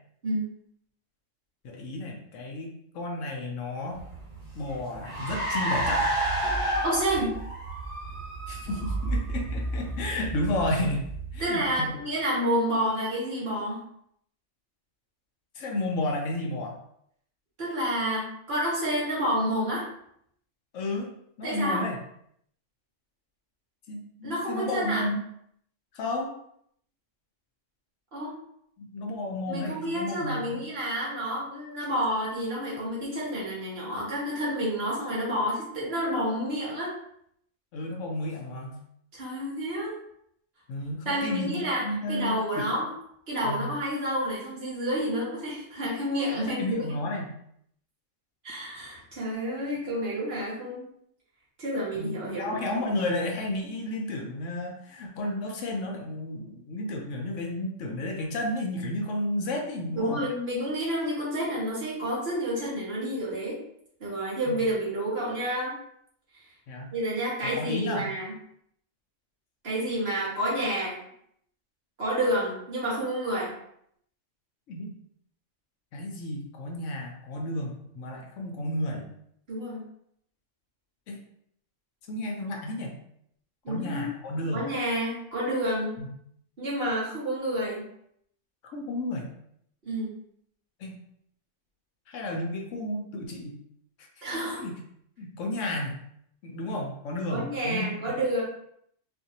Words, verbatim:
Ừm. Gợi ý này, cái con này nó bò rất chi là chậm. Ocean. Đúng rồi. Tức là nghĩa là mồm bò và cái gì bò? Thế mồm bò là cái gì bò? Tức là con ốc sên nó bò mồm á? Ừ, nó Tại bằng mồm sao? ấy. thì, Nó không thì nó có bò chân à? mồm. Không, Ồ, nó bò mồm mình không đấy, nó biết, bò chứ là mình mồm. nghĩ là nó nó bò thì nó phải có mấy cái chân nhỏ nhỏ nhỏ nhỏ các cái thân mình nó, xong rồi nó bò chứ tự- nó bò miệng á. Ừ, nó bò miệng mà. Trời ơi, thế á? Ừ, không Tại vì tin mình thì nghĩ là cái đầu của thử. nó cái đầu của nó có Ừ. hai râu này, xong dưới dưới thì nó có thể là cái miệng ở Đây cái bên miệng của dưới. nó này. Trời ơi, câu này đúng là không, trước giờ mình hiểu hiểu Khéo khéo mọi người lại hay nghĩ liên tưởng ờ, con ốc sên nó lại liên tưởng kiểu như cái tưởng đấy là cái chân ấy, như kiểu như con rết ấy đúng đúng không? rồi, mình cũng nghĩ là như con rết là nó sẽ có rất nhiều chân để nó đi kiểu thế. Được rồi, thế bây giờ mình đố cậu nhá. Thế á? Bây giờ nhá, Khó cái khó tí gì nhá. mà cái gì mà có nhà, có đường nhưng mà không có người? Cái gì có nhà có đường mà lại không có người? Đúng rồi. Ê, sao nghe nó lạ thế nhỉ? Có Đúng rồi, nhà có có đường, nhà có đường nhưng mà không có người. không có người. Ừ. Ê, hay là những cái khu tự trị? Có nhà này, đúng không, có Có đường nhưng nhà có đường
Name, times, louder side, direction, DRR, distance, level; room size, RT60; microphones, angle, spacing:
voice 1, 1.6-4.0 4.5-6.1 8.5-11.1 11.3-11.9 15.5-16.8 20.7-21.1 21.4-22.0 23.9-25.2 25.9-26.3 28.8-30.6 37.7-38.8 40.7-42.7 43.4-43.7 46.3-47.3 52.0-60.2 64.5-64.6 66.7-66.9 67.4-68.1 74.7-74.9 75.9-79.0 81.1-81.2 82.1-83.0 83.7-84.7 86.0-86.1 88.6-89.3 90.8-91.0 92.1-93.6 94.6-94.7 95.2-95.9 96.4-98.2, left 1 dB, 80° left, 1 dB, 1.0 m, -32 dB
Car, 4.0-11.7, right 1 dB, 30° right, 0.8 m, -30 dB
voice 2, 6.8-7.3 11.4-13.8 17.6-19.9 21.4-21.8 24.2-25.0 28.1-28.3 29.5-36.9 39.1-40.0 41.0-42.9 43.3-46.6 48.4-50.8 51.6-52.6 60.0-63.6 64.0-65.8 66.3-66.4 66.9-68.3 69.6-71.0 72.0-73.5 79.5-79.8 83.6-84.1 84.5-85.9 86.6-87.8 89.8-90.1 94.2-94.7 97.3-98.4, equal, 55° right, -7 dB, 1.7 m, -29 dB
3.8 x 2.6 x 2.8 m, 0.70 s
omnidirectional pair, 1.3 m